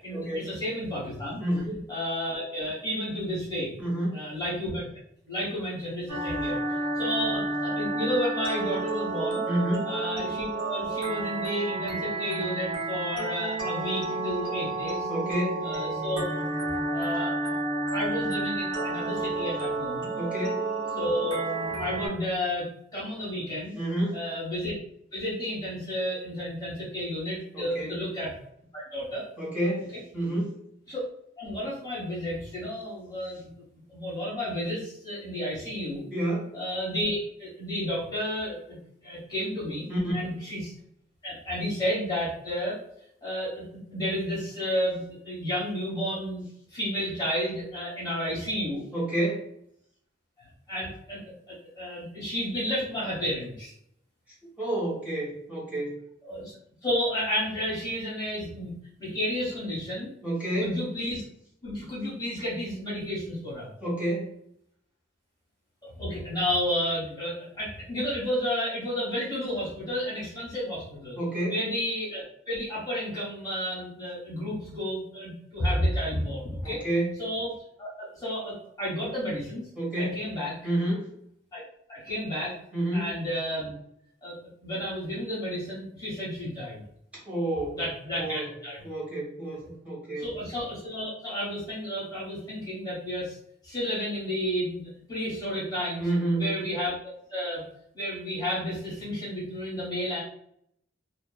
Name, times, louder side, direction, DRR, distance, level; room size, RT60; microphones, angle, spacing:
voice 1, 0.0-1.4 1.9-3.7 4.1-4.9 5.3-6.6 7.0-9.4 9.9-15.1 15.6-16.3 16.9-17.5 17.9-20.1 20.9-23.8 24.1-24.7 25.1-28.3 28.7-29.2 30.9-31.0 31.4-33.5 33.9-36.0 36.5-38.8 39.0-39.9 40.1-40.7 41.2-42.8 43.2-46.4 46.7-48.8 50.4-51.2 51.5-53.7 56.2-56.5 56.8-58.7 59.0-60.1 60.6-61.2 61.6-63.7 65.9-71.2 71.5-76.8 77.2-77.5 77.8-79.6 80.0-80.5 81.5-81.6 81.9-82.5 82.9-83.7 84.2-84.3 84.6-86.8 87.7-88.8 90.2-93.4 93.6-96.1 96.4-96.9 97.3-97.6 97.9-100.2, equal, 20° left, -9 dB, 0.9 m, -31 dB
voice 2, 1.4-1.8 3.8-4.2 9.5-9.9 15.1-15.7 20.2-20.7 23.8-24.2 27.5-28.0 29.4-30.6 36.1-36.5 39.9-40.4 48.9-49.5 54.6-56.0 60.2-60.7 63.8-64.4 71.2-71.6 76.6-77.2 79.7-80.2 80.6-81.1 82.7-83.2 87.1-87.8 88.2-88.5 88.8-90.3 96.0-96.6, right 1 dB, 5° right, -8 dB, 1.2 m, -29 dB
sound 1, 6.1-22.1, right 2 dB, 25° right, 1.4 m, -30 dB
2.6 x 2.4 x 2.2 m, 0.72 s
head